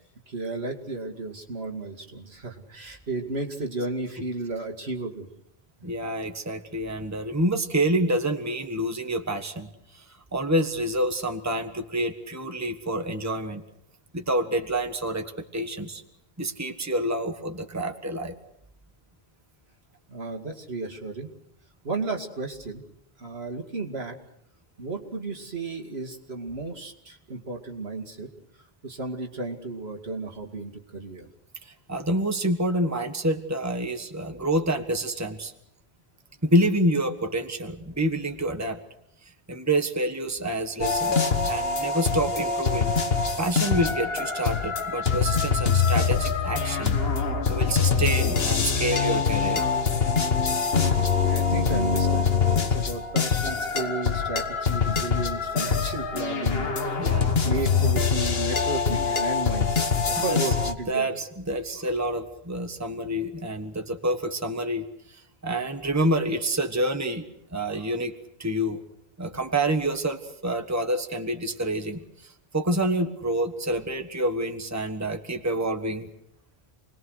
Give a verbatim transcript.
Okay, I like the idea of small milestones. It makes the journey feel uh, achievable. Yeah, exactly. And uh, remember, scaling doesn't mean losing your passion. Always reserve some time to create purely for enjoyment without deadlines or expectations. This keeps your love for the craft alive. Uh, that's reassuring. One last question. Uh, looking back, what would you say is the most important mindset for somebody trying to uh, turn a hobby into career? Uh, the most important mindset uh, is uh, growth and persistence. Believe in your potential, be willing to adapt, embrace failures as lessons, and never stop improving. Passion will get you started, but persistence and strategic action will sustain and scale your career. Okay, I think I understand. It's about passion, skill, strategy, resilience, financial planning, creativity, networking, and mindset. All work Yes, together. that's that's a lot of uh, summary, and that's a perfect summary. And remember, it's a journey uh, unique to you. Uh, comparing yourself uh, to others can be discouraging. Focus on your growth, celebrate your wins, and uh, keep evolving.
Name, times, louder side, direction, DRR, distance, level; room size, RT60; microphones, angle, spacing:
voice 1, 0.3-5.3 20.1-21.3 21.8-22.8 23.2-24.2 24.8-28.3 28.8-31.3 51.2-57.0 57.4-61.2, right 3 dB, 75° right, 2 dB, 2.7 m, -33 dB
voice 2, 5.8-13.6 14.1-16.0 16.4-18.3 31.6-35.5 36.4-38.8 39.5-42.9 43.4-47.0 47.5-49.7 57.0-57.4 60.2-60.5 60.9-67.2 67.5-68.1 68.4-68.8 69.2-76.1, right 1 dB, 15° right, 6 dB, 1.5 m, -28 dB
sound 1, 40.8-60.7, left 5 dB, 70° left, 1.7 m, -24 dB
28.5 x 21.0 x 6.5 m, 0.79 s
omnidirectional pair, 1.1 m